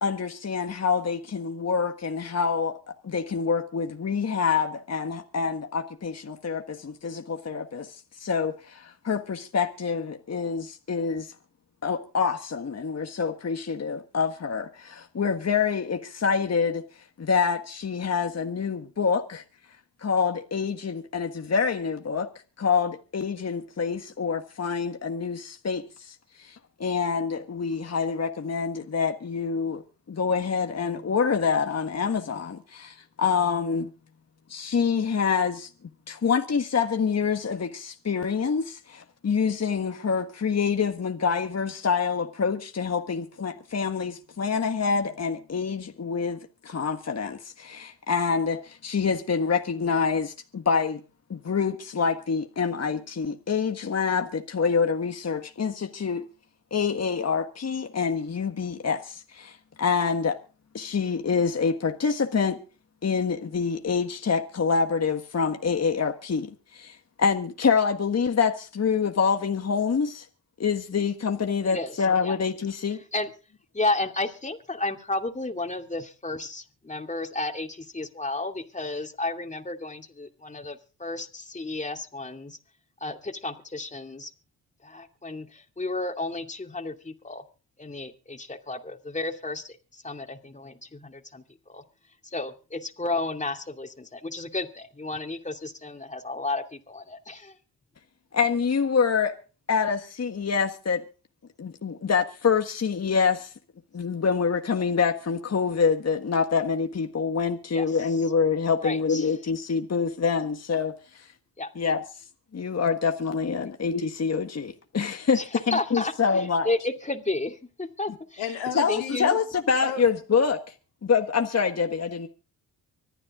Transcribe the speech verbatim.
understand how they can work and how they can work with rehab and, and occupational therapists and physical therapists. So her perspective is, is awesome, and we're so appreciative of her. We're very excited that she has a new book called Age in, and it's a very new book called Age in Place or Find a New Space. And we highly recommend that you go ahead and order that on Amazon. Um, she has twenty-seven years of experience using her creative MacGyver style approach to helping pl- families plan ahead and age with confidence. And she has been recognized by groups like the M I T Age Lab, the Toyota Research Institute, A A R P, and U B S. And she is a participant in the Age Tech Collaborative from A A R P. And Carol, I believe that's through Evolving Homes is the company It that's is, uh, yeah. with A T C. And yeah, and I think that I'm probably one of the first members at A T C as well, because I remember going to the, one of the first C E S ones, uh, pitch competitions, back when we were only two hundred people in the Age Tech Collaborative. The very first summit, I think only had two hundred some people. So it's grown massively since then, which is a good thing. You want an ecosystem that has a lot of people in it. And you were at a C E S that, that first C E S when we were coming back from COVID that not that many people went to, yes. And you were helping right. with the A T C booth then. So yeah. Yes, you are definitely an A T C O G. Thank you so much. It, it could be. And uh, tell, tell us about your book. But I'm sorry, Debbie, I didn't.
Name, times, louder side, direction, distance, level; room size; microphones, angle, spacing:
voice 1, 0.0-2.8 3.0-11.3 11.8-16.8 17.2-19.4 20.0-22.3 22.6-29.8 30.1-33.9 34.5-35.7 36.1-51.0 51.3-56.2 56.7-60.4 60.7-62.6 63.0-70.3 70.6-73.0 98.3-99.4 99.7-101.0 101.6-103.5 103.9-111.3 111.7-112.0 112.5-115.4 115.7-116.7 118.7-120.6 121.0-122.3, left 5 dB, 35° left, 1.6 m, -26 dB
voice 2, 73.7-82.6 83.0-84.3 84.8-87.4 87.8-91.8 92.3-97.5 107.7-107.8 108.8-109.3 111.6-111.7 113.6-113.7 115.4-115.5 115.7-116.1 116.7-118.4 118.9-119.4, left 2 dB, 15° left, 2.5 m, -32 dB
voice 3, 118.4-119.3 119.8-120.0, left 7 dB, 90° left, 2.7 m, -33 dB
25.0 x 10.0 x 3.7 m
supercardioid pair, 60°, 44 cm